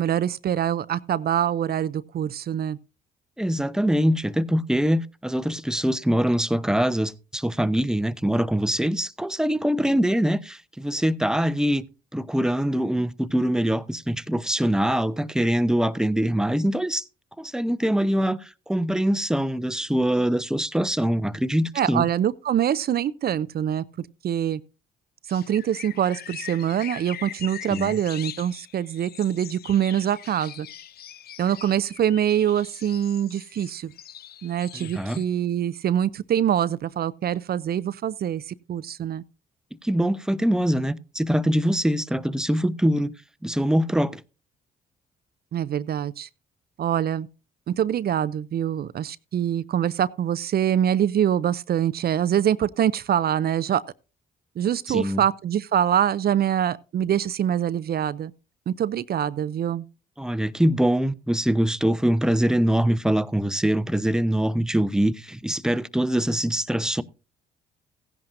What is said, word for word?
Melhor esperar eu acabar o horário do curso, né. Exatamente, até porque as outras pessoas que moram na sua casa, sua família, né, que mora com você, eles conseguem compreender, né, que você tá ali procurando um futuro melhor, principalmente profissional, tá querendo aprender mais, então eles conseguem ter uma ali uma compreensão da sua da sua situação, acredito que É, sim. olha, no começo nem tanto, né, porque são trinta e cinco horas por semana e eu continuo Sim. trabalhando, então isso quer dizer que eu me dedico menos à casa. Então no começo foi meio, assim, difícil, né, eu tive Aham. que ser muito teimosa pra falar: "Eu quero fazer e vou fazer esse curso", né. E que bom que foi teimosa, né. Se trata de você, se trata do seu futuro, do seu amor próprio. É verdade. Olha, muito obrigado, viu. Acho que conversar com você me aliviou bastante. Eh, às vezes é importante falar, né, já justo o Sim. fato de falar já me a me deixa, assim, mais aliviada. Muito obrigada, viu. Olha, que bom que você gostou, foi um prazer enorme falar com você, era um prazer enorme te ouvir. Espero que todas essas distraçõ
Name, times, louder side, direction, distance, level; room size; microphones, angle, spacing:
voice 1, 0.0-2.8 21.8-24.6 25.3-30.7 31.4-33.9 34.4-39.2 45.5-46.3 46.8-47.3 47.7-53.8 54.6-58.3 58.7-59.8, right 10 dB, 50° right, 0.5 m, -24 dB
voice 2, 3.4-11.8 12.1-17.0 17.4-22.1 27.7-28.0 34.7-35.2 39.8-43.1 43.4-44.2 54.9-55.2 60.2-67.0, equal, 5° right, 0.7 m, -23 dB
sound 1, 25.3-35.2, left 11 dB, 50° left, 0.5 m, -42 dB
15.5 x 10.5 x 2.6 m
hypercardioid pair, 50°, 21 cm